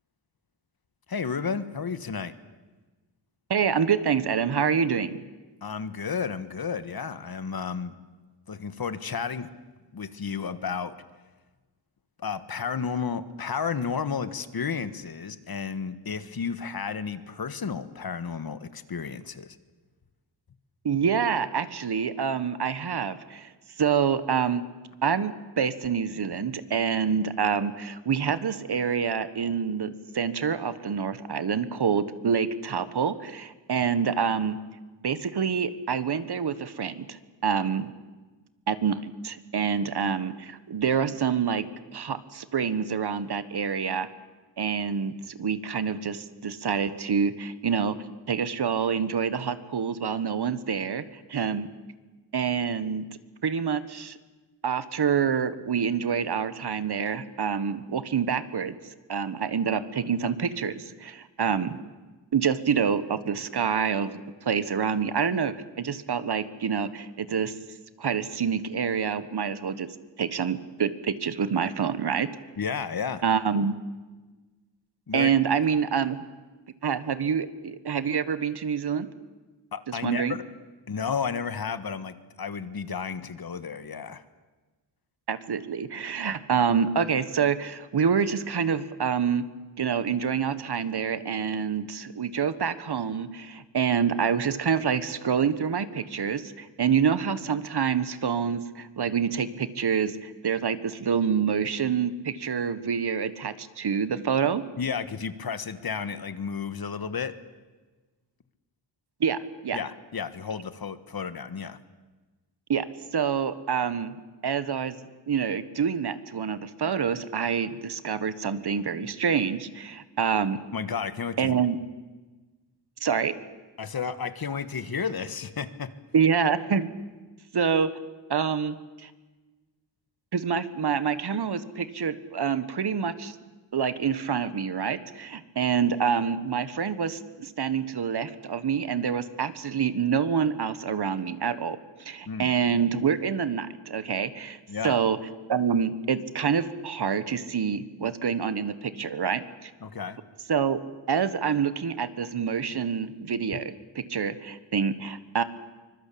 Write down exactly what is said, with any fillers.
Hey, Ruben, how are you tonight? Hey, I'm good, thanks, Adam. How are you doing? I'm good. I'm good. Yeah, I'm um, looking forward to chatting with you about uh, paranormal paranormal experiences and if you've had any personal paranormal experiences. Yeah, actually, um, I have. So, um, I'm based in New Zealand, and um, we have this area in the center of the North Island called Lake Taupo. And um, basically, I went there with a friend. Um, at night. And um, there are some like hot springs around that area. And we kind of just decided to, you know, take a stroll, enjoy the hot pools while no one's there. Um, and pretty much after we enjoyed our time there, um, walking backwards, um, I ended up taking some pictures. Um, just, you know, of the sky, of the place around me. I don't know. I just felt like, you know, it's a s- quite a scenic area. Might as well just take some good pictures with my phone, right? Yeah, yeah. Um, Very. and I mean, um, ha- have you have you ever been to New Zealand? I, Just I wondering. never. No, I never have, but I'm like, I would be dying to go there. Yeah. Absolutely. Um, okay, so we were just kind of, um, you know, enjoying our time there, and we drove back home, and I was just kind of like scrolling through my pictures, and you know how sometimes phones, like when you take pictures, there's like this little motion picture video attached to the photo? Yeah, like if you press it down, it like moves a little bit. Yeah, Yeah, yeah. yeah. If you hold the pho- photo down, yeah. Yeah, so um, as I was, you know, doing that to one of the photos, I discovered something very strange. Oh my Um, God, I can't wait to. and sorry, I said I, I can't wait to hear this. yeah. So, um, because my, my my camera was pictured um, pretty much like in front of me, right? And um, my friend was standing to the left of me, and there was absolutely no one else around me at all. Hmm. And we're in the night, okay? Yeah. So um, it's kind of hard to see what's going on in the picture, right? Okay. So as I'm looking at this motion video picture thing,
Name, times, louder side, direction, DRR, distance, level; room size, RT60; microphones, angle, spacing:
voice 1, 1.1-2.3 5.6-7.9 8.5-9.5 9.9-11.0 12.2-19.6 72.6-73.2 75.1-75.3 79.7-80.2 80.9-84.2 104.8-107.3 109.7-111.8 120.7-121.5 123.8-125.9 142.3-142.5 144.7-145.0 149.8-150.2, left 6 dB, 55° left, 13 dB, 1.5 m, -32 dB
voice 2, 3.5-5.2 20.8-23.5 23.8-24.6 25.0-34.6 35.0-37.9 38.7-41.7 41.9-44.1 44.6-48.0 48.3-51.7 52.3-53.0 53.4-54.2 54.6-58.8 59.1-61.8 62.3-67.5 68.0-69.9 70.2-72.3 73.2-73.8 75.1-76.2 76.8-79.1 79.9-80.4 85.3-89.5 89.8-104.6 109.2-109.8 112.7-112.9 113.1-114.1 114.4-115.0 115.3-120.6 121.4-121.8 123.0-123.3 126.1-126.9 127.5-127.9 128.3-129.1 130.3-133.4 133.7-145.2 145.5-149.7 150.5-150.8 151.1-155.4, right 7 dB, 60° right, 14 dB, 1.4 m, -27 dB
24.5 x 22.0 x 8.6 m, 1.2 s
wide cardioid pair, 110°, 44 cm